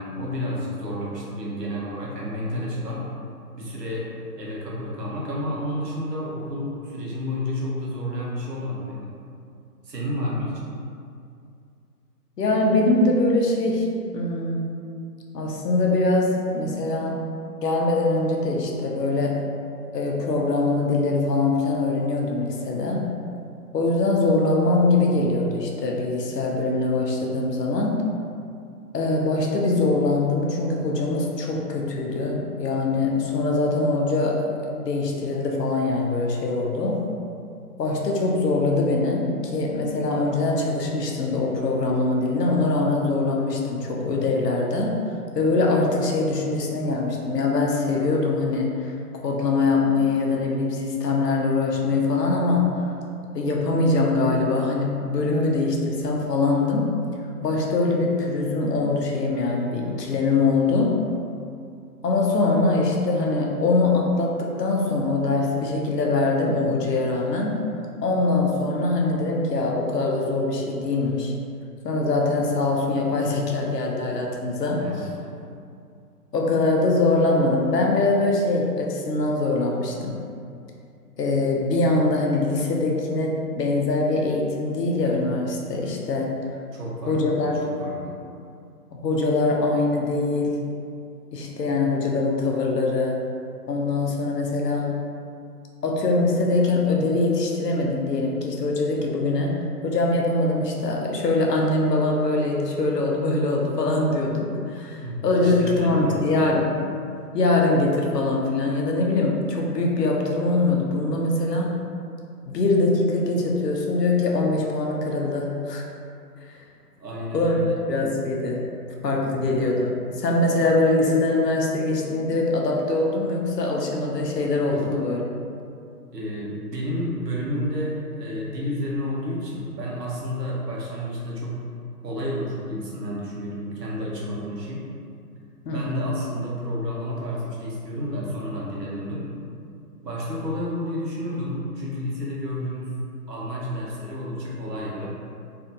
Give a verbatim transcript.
O birazcık zorlamıştı beni genel olarak. Hani mental açıdan bir süre eve kapalı kalmak ama onun dışında okul sürecim boyunca çok da zorlayan bir şey olmadı beni. Senin var mı hiç? Yani benim de böyle şey, ımm, aslında biraz mesela gelmeden önce de, işte, böyle, eee, programlama dilleri falan filan öğreniyordum lisede. O yüzden zorlanmam gibi geliyordu, işte, bilgisayar bölümüne başladığım zaman. Eee, başta bir zorlandım çünkü hocamız çok kötüydü. Yani sonra zaten o hoca değiştirildi falan, yani böyle şey oldu. Başta çok zorladı beni ki mesela önceden çalışmıştım da o programlama diline. Ona rağmen zorlanmıştım çok ödevlerde ve böyle artık şey düşüncesine gelmiştim. Ya ben seviyordum hani kodlama yapmayı ya da ne bileyim sistemlerle uğraşmayı falan ama yapamayacağım galiba. Hani bölüm mü değiştirsem falandım. Başta öyle bir pürüzüm oldu, şeyim yani bir ikilemim oldu. Ama sonra işte hani onu atlattıktan sonra o dersi bir şekilde verdim o hocaya rağmen. Ondan sonra hani dedim ki ya o kadar da zor bir şey değilmiş. Sonra zaten sağ olsun yapay zeka geldi hayatımıza. Evet. O kadar da zorlanmadım. Ben biraz böyle şey açısından zorlanmıştım. Ee, bir anda hani lisedekine benzer bir eğitim değil ya üniversite, işte Çok farklı. hocalar Çok farklı. hocalar aynı değil. İşte yani hocaların tavırları. Ondan sonra mesela atıyorum lisedeyken ödevi yetiştiremedim diyelim ki, işte hoca dedi ki bugüne hocam yapamadım, işte şöyle annem babam böyleydi, şöyle oldu böyle oldu falan diyorduk. O da dedi ki tamam işte yarın yarın getir falan filan, ya da ne bileyim çok büyük bir yaptırım olmuyordu. Bunda mesela bir dakika geç atıyorsun, diyor ki on beş puanı kırıldı. O Aynen öyle. biraz şeydi, farklı geliyordu. Sen mesela böyle liseden üniversiteye geçtiğinde direkt adapte oldun mu, yoksa alışamadığın şeyler oldu mu böyle? Ee, benim bölümümde e, dil üzerine olduğu için ben aslında başlangıçta çok kolay olur gibisinden düşünüyordum. Kendi açıma konuşayım. Hı Ben de hı. aslında programlama tarzı bir şey istiyordum da sonradan dile döndüm. Başta kolay olur diye düşünüyordum. Çünkü lisede gördüğümüz Almanca dersleri oldukça kolaydı.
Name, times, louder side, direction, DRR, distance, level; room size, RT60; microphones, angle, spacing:
voice 1, 0.0-3.1 3.5-4.1 4.4-9.1 9.8-10.5 74.7-75.3 86.7-88.2 105.0-106.5 117.0-117.8 119.3-119.5 124.7-124.9 126.1-131.6 132.0-134.8 135.7-139.3 140.0-142.9 143.3-145.1, left 1 dB, 90° right, -4 dB, 1.0 m, -30 dB
voice 2, 12.4-13.9 14.1-14.7 15.3-17.3 17.6-19.4 19.9-23.1 23.7-28.0 28.9-34.5 34.8-37.0 37.8-45.0 45.3-48.9 49.2-52.8 53.3-56.9 57.4-61.0 62.0-67.6 68.0-71.3 71.8-74.8 76.3-80.2 81.2-86.3 87.1-87.5 89.0-90.6 91.3-93.2 93.7-94.9 95.8-106.7 107.3-111.7 112.5-115.8 116.4-116.6 117.3-117.6 117.9-118.7 119.0-119.9 120.2-125.2 135.6-136.0, left 2 dB, 85° left, 0 dB, 0.7 m, -23 dB
2.6 x 2.4 x 2.6 m, 2.4 s
hypercardioid pair, 155°, 48 cm